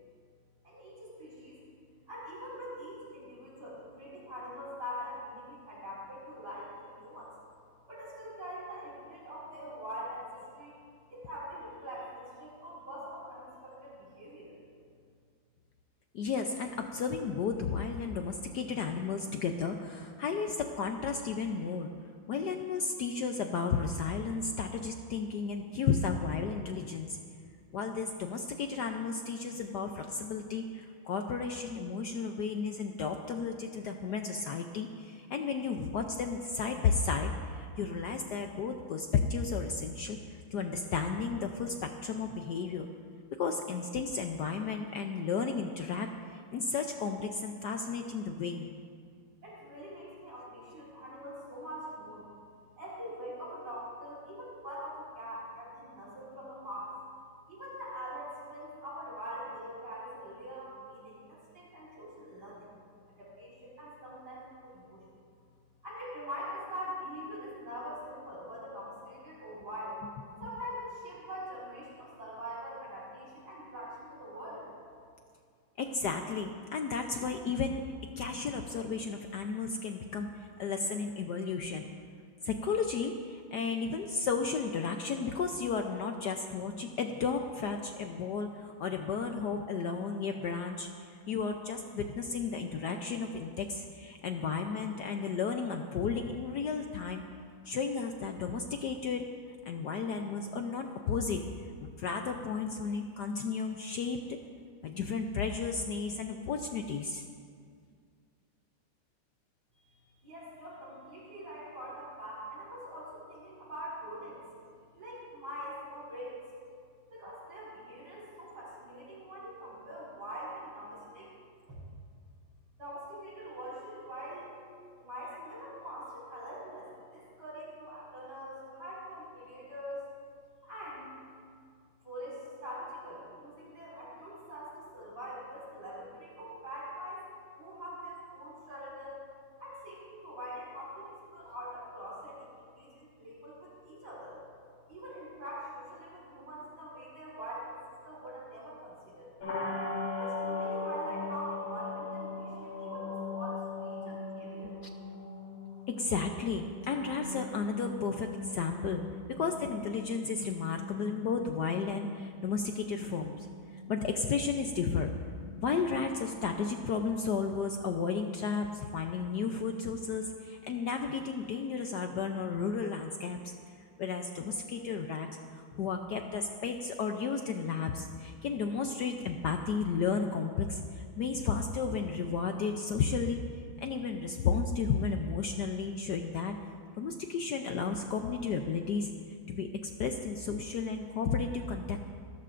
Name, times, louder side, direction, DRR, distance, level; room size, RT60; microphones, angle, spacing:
voice 1, 0.6-1.6 2.1-7.3 7.9-10.8 11.1-14.5 49.4-52.3 52.8-57.0 57.5-62.7 63.1-65.0 65.8-70.0 70.4-74.7 110.2-114.4 114.9-116.4 117.1-121.3 121.7-121.8 122.8-124.6 125.0-130.0 130.6-131.1 132.0-137.2 137.5-139.2 139.6-144.4 144.9-147.8 148.0-149.3 150.1-154.7, equal, 65° right, -8 dB, 5.6 m, -43 dB
voice 2, 16.1-21.9 22.3-27.2 27.7-42.9 43.4-48.7 75.8-81.9 82.4-97.2 97.6-99.3 99.7-104.4 104.8-107.3 155.9-159.0 159.4-163.5 163.7-165.1 165.6-173.5 174.0-183.4 183.8-186.6 187.0-192.0, left 5 dB, 70° left, 4 dB, 1.0 m, -33 dB
sound 1, 149.4-169.2, left 3 dB, 90° left, 5.0 m, -41 dB
26.0 x 13.5 x 2.5 m, 2.1 s
omnidirectional pair, 2.4 m